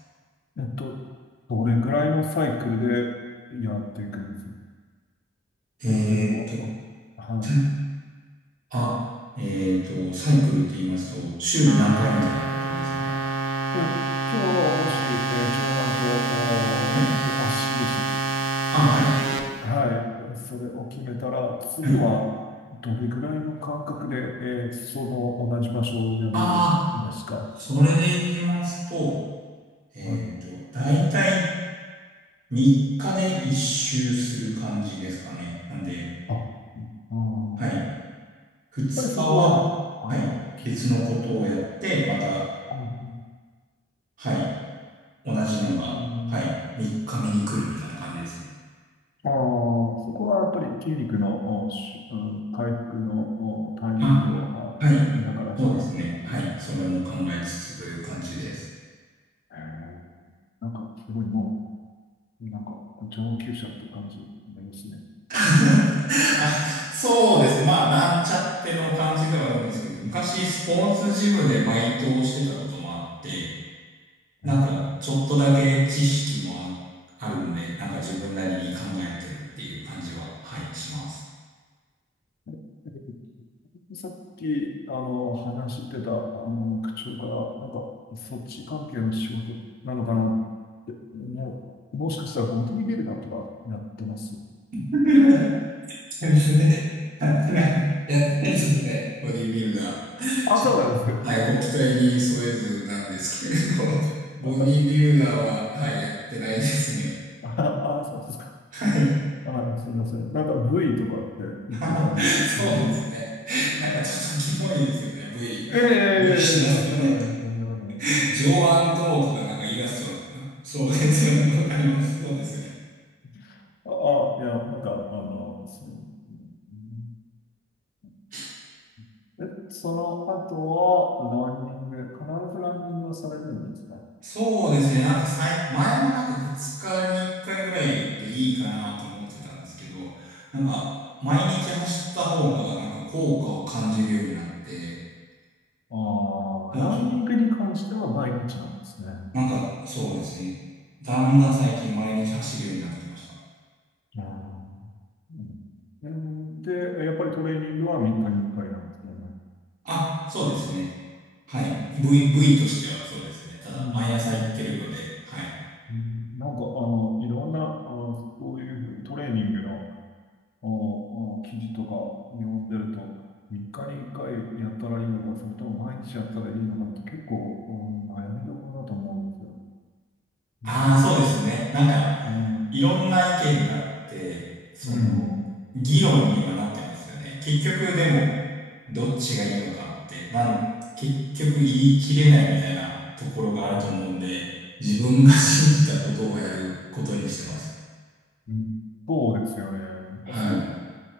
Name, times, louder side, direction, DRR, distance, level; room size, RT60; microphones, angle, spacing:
voice 1, 0.6-1.0 1.5-3.1 3.5-4.6 5.9-6.7 7.2-7.5 13.7-14.0 14.3-18.3 18.7-22.3 22.8-26.6 26.9-27.5 30.0-30.3 36.3-36.4 36.8-37.8 39.0-39.6 40.0-40.3 42.7-43.2 45.6-46.4 49.2-54.7 55.2-56.4 59.5-60.0 60.6-61.6 62.4-65.0 74.4-74.6 82.5-82.6 82.8-83.0 83.9-84.1 84.4-90.4 90.9-91.6 91.9-94.5 98.6-98.7 100.5-101.2 104.4-104.7 107.4-108.5 109.5-113.0 113.6-114.1 115.7-118.4 123.3-123.6 123.8-125.6 125.8-127.1 129.0-129.1 129.4-134.0 140.5-140.7 145.9-149.2 154.1-154.8 155.3-155.6 156.0-159.3 163.7-164.7 165.9-169.8 170.6-173.1 173.5-179.6 180.6-181.3 182.2-182.7 184.8-185.5 193.7-194.0 195.5-195.7 198.5-198.7 199.1-200.7, left 3 dB, 55° left, 3 dB, 0.3 m, -28 dB
voice 2, 5.8-6.6 7.4-7.6 8.7-8.9 9.4-13.1 16.9-17.1 18.7-19.1 21.8-22.0 26.3-26.8 27.7-29.2 29.9-31.5 32.5-36.0 37.6-37.8 38.7-39.6 40.1-40.3 40.6-42.5 44.2-44.5 45.2-45.9 46.3-48.5 54.0-54.2 54.8-55.0 55.6-58.6 65.3-73.5 74.4-76.7 77.2-81.2 94.7-95.5 96.2-96.8 97.2-100.5 101.2-104.1 104.4-107.1 108.7-109.1 111.8-115.6 116.2-117.1 118.0-122.7 128.3-128.5 134.2-140.8 141.2-145.0 146.7-146.9 149.3-150.5 151.0-153.2 159.8-160.9 161.5-165.5 180.6-182.3 182.7-183.8 184.1-184.4 184.8-185.3 185.7-188.3 188.9-190.6 191.0-194.4 194.8-197.7 200.3-200.6, equal, 45° right, -6 dB, 0.9 m, -23 dB
sound 1, 11.7-19.4, right 3 dB, 90° right, 0.3 m, -26 dB
4.5 x 2.3 x 3.1 m, 1.5 s
head